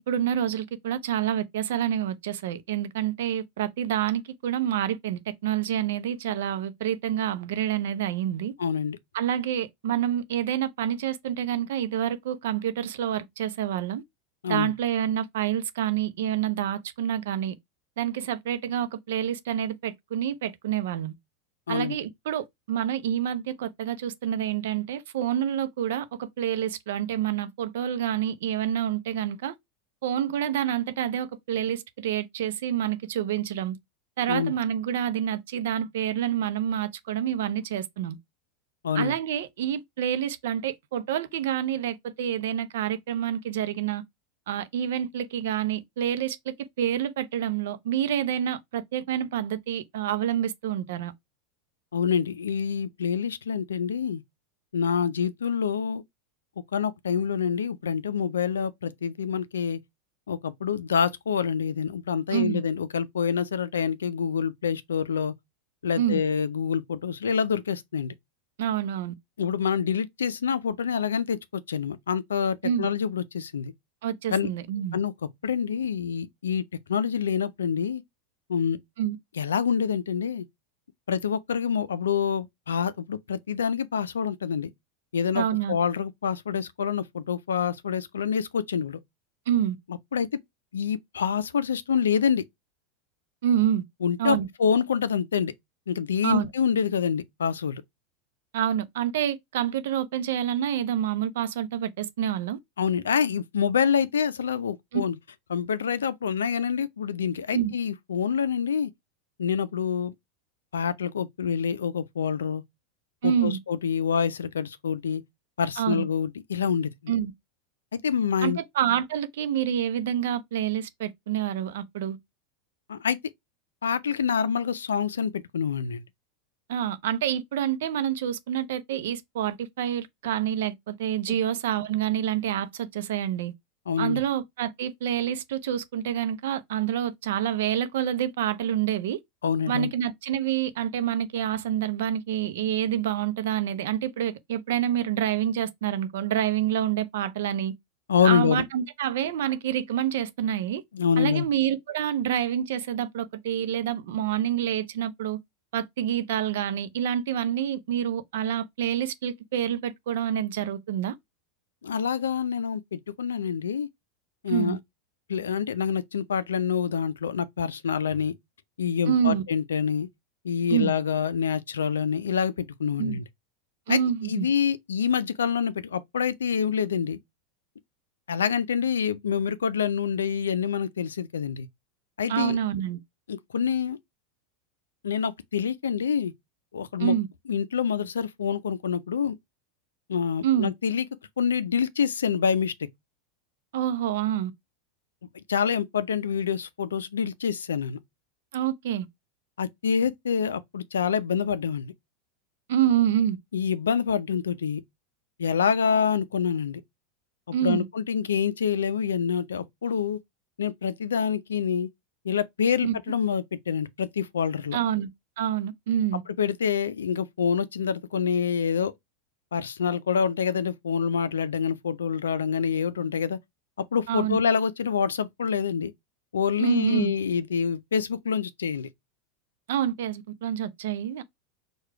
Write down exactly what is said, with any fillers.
ఇప్పుడున్న రోజులకి కూడా చాలా వ్యత్యాసాలనేవి వచ్చేసాయి. ఎందుకంటే ప్రతి దానికి కూడా మారిపోయింది. టెక్నాలజీ అనేది చాలా విపరీతంగా అప్‌గ్రేడ్ అనేది అయింది. అవునండి. అలాగే మనం ఏదైనా పని చేస్తుంటే గనక ఇదివరకు కంప్యూటర్స్‌లో వర్క్ చేసేవాళ్ళం. అవును. దాంట్లో ఏమన్నా ఫైల్స్ కానీ, ఏమన్నా దాచుకున్నా కానీ, దానికి సెపరేట్‌గా ఒక ప్లే లిస్ట్ అనేది పెట్టుకుని పెట్టుకునేవాళ్ళం. అలాగే అవునండి. ఇప్పుడు మనం ఈ మధ్య కొత్తగా చూస్తున్నదేంటంటే, ఫోనుల్లో కూడా ఒక ప్లే లిస్ట్‌లో అంటే మన ఫోటోలు గానీ, ఏవన్నా ఉంటే గనక ఫోను కూడా దానంతట అదే ఒక ప్లే లిస్ట్ క్రియేట్ చేసి మనకి చూపించడం. తర్వాత అవును. మనకు గూడా అది నచ్చి దాని పేర్లను మనం మార్చుకోవడం ఇవన్నీ చేస్తున్నాం. అవునండి. అలాగే ఈ ప్లే లిస్ట్‌లు అంటే ఫోటోలకి గానీ, లేకపోతే ఏదైనా కార్యక్రమానికి జరిగిన ఆహ్, ఈవెంట్‌లకి గానీ, ప్లే లిస్ట్‌లకి పేర్లు పెట్టడంలో మీరేదైనా ప్రత్యేకమైన పద్ధతి ఆహ్, అవలంబిస్తూ ఉంటారా? అవునండి. ఈ ప్లే లిస్ట్‌లంటే అండి, నా జీవితంలో ఒకానొక టైంలోనండి ఇప్పుడంటే మొబైల్‌లో ప్రతీదీ మనకి ఒకప్పుడు దాచుకోవాలండి ఏదైనా. ఇప్పుడంతా ఏం హ్మ్. లేదండి. ఒకవేళ పోయినా సరే ఆ టయానికి గూగుల్ ప్లే స్టోర్‌లో లేతే హ్మ్. గూగుల్ ఫోటోస్‌లో ఇలా దొరికేస్తున్నాయండి. అవునవును. ఇప్పుడు మనం డిలీట్ చేసినా ఆ ఫోటోని ఎలాగైనా తెచ్చుకోవచ్చండి మనం. అంత హ్మ్. టెక్నాలజీ ఇప్పుడొచ్చేసింది. కానీ, వచ్చేసింది. హ్మ్. కానీ ఒకప్పుడండి ఈ ఈ టెక్నాలజీ లేనప్పుడండి హ్మ్. హ్మ్. ఎలాగుండేదంటే అండి, ప్రతి ఒక్కరికి మొ అప్పుడు పా ఇప్పుడు ప్రతి దానికి పాస్‌వర్డ్ ఉంటదండి. ఏదైనా ఒక అవునా? ఫోల్డర్‌కి పాస్‌వర్డ్ ఏసుకోవాలన్నా, ఫోటోకి పాస్‌వర్డ్ ఏసుకోవాలన్నా ఏసుకోవచ్చండి ఇప్పుడు. హ్మ్. అప్పుడైతే ఈ పాస్‌వర్డ్ సిస్టమ్ లేదండి. హ్మ్. హ్మ్. ఉంటే అవును. అప్పుడు ఫోన్‌కుంటది అంతే అండి. ఇంక అవును. దేనికి ఉండేది కాదండి పాస్‌వర్డ్. అవును. అంటే కంప్యూటర్ ఓపెన్ చేయాలన్నా ఏదో మామూలు పాస్‌వర్డ్‌తో పెట్టేసుకునేవాళ్ళం. అవునండి. ఆ! ఈ మొబైల్‌లో అయితే అసలు ఒక హ్మ్. ఫోన్ కంప్యూటర్ అయితే అప్పుడు ఉన్నాయి గానండి, ఇప్పుడు దీనికి అయితే హ్మ్. ఈ ఫోన్‌లోనండి నేనప్పుడు పాటలకు వెళ్ళి ఒక ఫోల్డరు, హ్మ్. ఫోటోస్‌కోటి, వాయిస్ రికార్డ్స్‌కోటి, అవును. పర్సనల్‌గా ఒకటి ఇలా ఉండేదండి. హ్మ్. అయితే మా ఇం అంటే పాటలకి మీరు ఏ విధంగా ప్లే లిస్ట్ పెట్టుకునేవారు అప్పుడు? ఆ! అయితే పాటలకి నార్మల్‌గా సాంగ్స్ అని పెట్టుకునేవాడినండి. ఆ! అంటే ఇప్పుడంటే మనం చూసుకున్నట్టయితే ఈ స్పాటిఫై కానీ, లేకపోతే జియో సావన్ గానీ ఇలాంటి యాప్స్ వచ్చేసాయండి. అవునండి. అందులో ప్రతి ప్లే లిస్ట్ చూసుకుంటే గనక అందులో చాలా వేల కొలది పాటలుండేవి. అవునండి. అవును. మనకి నచ్చినవి అంటే మనకి ఆ సందర్భానికి ఏది బావుంటదా అనేది అంటే ఇప్పుడు ఎప్పుడైనా మీరు డ్రైవింగ్ చేస్తున్నారనుకో, డ్రైవింగ్‌లో ఉండే పాటలని ఆహ్, అవునండి. అవును. వాటంతట అవే మనకి రికమెండ్ చేస్తున్నాయి. అవునండి. అలాగే అవును. మీరు కూడా డ్రైవింగ్ చేసేటప్పుడు ఒకటి లేదా మార్నింగ్ లేచినప్పుడు భక్తి గీతాలు గాని, ఇలాంటివన్నీ మీరు అలా ప్లే లిస్ట్‌లకి పేర్లు పెట్టుకోవడం అనేది జరుగుతుందా? అలాగా నేను పెట్టుకున్నానండి. హ్మ్. ఆహ్, ప్లే అంటే నాకు నచ్చిన పాటలన్నీ ఓ దాంట్లో, నా పర్సనల్ అని, ఈ హ్మ్. ఇంపార్టెంట్ అని, ఈ హ్మ్. ఇలాగా నేచురల్ అని ఇలాగ హ్మ్. పెట్టుకునేవాడినండి. అయితే హుహుహు. ఇది ఈ మధ్య కాలంలోనే పెట్టు అప్పుడైతే ఏం లేదండి. ఎలాగంటే అండి మెమరీ కార్డ్‌లు అన్నీ ఉండేయి. ఇయన్నీ మనకు తెలిసేది కదండీ. అయితే అవునవునండి. కొన్ని నేనప్పుడు తెలియకండి ఒక మొ హ్మ్. ఇంట్లో మొదటిసారి ఫోన్ కొనుక్కున్నప్పుడు ఆహ్, హ్మ్. నాకు తెలియక కొన్ని డిలీట్ చేసేసాను బై మిస్టేక్. ఓహో! ఆ! చాలా ఇంపార్టెంట్ వీడియోస్, ఫోటోస్ డిలీట్ చేసేసాను నేను. ఓకే. అది తీసేస్తే అప్పుడు చాలా ఇబ్బంది పడ్డామండి. హ్మ్. హ్మ్. హ్మ్. ఈ ఇబ్బంది పడడంతోటి ఎలాగా అనుకున్నానండి. అప్పుడు హ్మ్. అనుకుంటే ఇంకేం చేయలేము ఇయన్నీ అవుతాయి. అప్పుడు నేను ప్రతిదానికిని ఇలా పేర్లు హ్మ్. పెట్టడం మొదలుపెట్టానండి ప్రతి ఫోల్డర్‌లో. అవును. అవును. హ్మ్. అప్పుడు పెడితే ఇంక ఫోనొచ్చిన తర్వాత కొన్ని ఏదో పర్సనల్ కూడా ఉంటాయి గదండీ! ఫోన్‌లు మాట్లాడడం గాని, ఫోటోలు రావడం గాని ఏవోటి ఉంటాయి గదా! అప్పుడు అవును. ఫోటోలు ఎలాగొచ్చాయంటే వాట్సాప్ కూడా లేదండి. ఓన్లీ హ్మ్. హ్మ్. ఇది ఫేస్‌బుక్‌లోంచి వచ్చాయండి. అవును. ఫేస్‌బుక్‌లోంచొచ్చాయి.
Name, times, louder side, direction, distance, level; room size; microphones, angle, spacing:
voice 1, 0.1-8.5 9.1-14.0 14.5-17.6 18.0-21.1 21.7-29.5 30.0-33.8 34.2-38.2 38.9-44.0 44.5-51.1 62.3-62.7 66.0-66.2 68.6-69.1 72.6-72.9 74.0-75.0 79.0-79.2 85.3-85.7 89.5-89.8 93.4-93.8 94.2-94.5 96.2-96.5 98.5-102.6 104.9-105.0 107.5-107.7 113.2-113.6 115.8-116.1 117.1-117.3 118.4-122.2 126.7-133.5 134.0-139.2 139.7-147.7 148.2-150.8 151.2-155.4 155.7-161.1 164.5-164.8 169.1-169.4 170.7-170.9 173.0-173.2 173.9-174.5 182.3-183.0 187.0-187.3 190.4-190.7 193.7-194.5 198.5-199.1 202.7-203.4 207.5-207.9 212.8-212.9 214.7-215.1 215.4-216.2 224.1-224.4 226.6-227.1 229.7-231.2, right 10 dB, 75° right, 0.6 m, -27 dB
voice 2, 8.6-9.0 14.4-14.7 21.7-22.0 34.3-34.5 38.8-39.1 51.9-54.2 54.7-56.0 56.7-59.8 60.3-65.3 65.8-68.1 69.4-73.7 74.3-74.5 74.9-75.1 75.4-76.6 76.9-78.0 78.5-78.8 79.4-80.5 81.1-84.7 85.1-89.0 90.1-90.3 90.7-92.4 94.0-95.5 95.9-97.8 102.8-105.2 105.5-108.9 109.4-110.1 110.7-112.6 113.2-115.2 115.6-117.1 117.9-118.6 122.9-123.2 123.8-126.0 131.3-131.4 133.9-134.2 139.4-139.9 148.1-148.6 150.9-151.5 161.8-163.9 164.4-164.8 165.3-168.3 168.8-170.1 170.4-173.2 173.9-174.0 174.3-177.2 178.3-181.7 182.2-182.6 183.3-184.0 185.0-186.3 186.7-187.2 187.5-189.4 190.1-191.0 191.4-192.7 195.5-198.0 199.6-201.9 203.5-204.8 205.4-206.8 207.5-210.2 210.6-211.9 212.2-214.8 216.4-218.9 219.5-223.4 223.8-225.9 226.3-228.9, left 7 dB, 90° left, 0.4 m, -26 dB
4.7 x 2.3 x 4.6 m
hypercardioid pair, 100°, 0 cm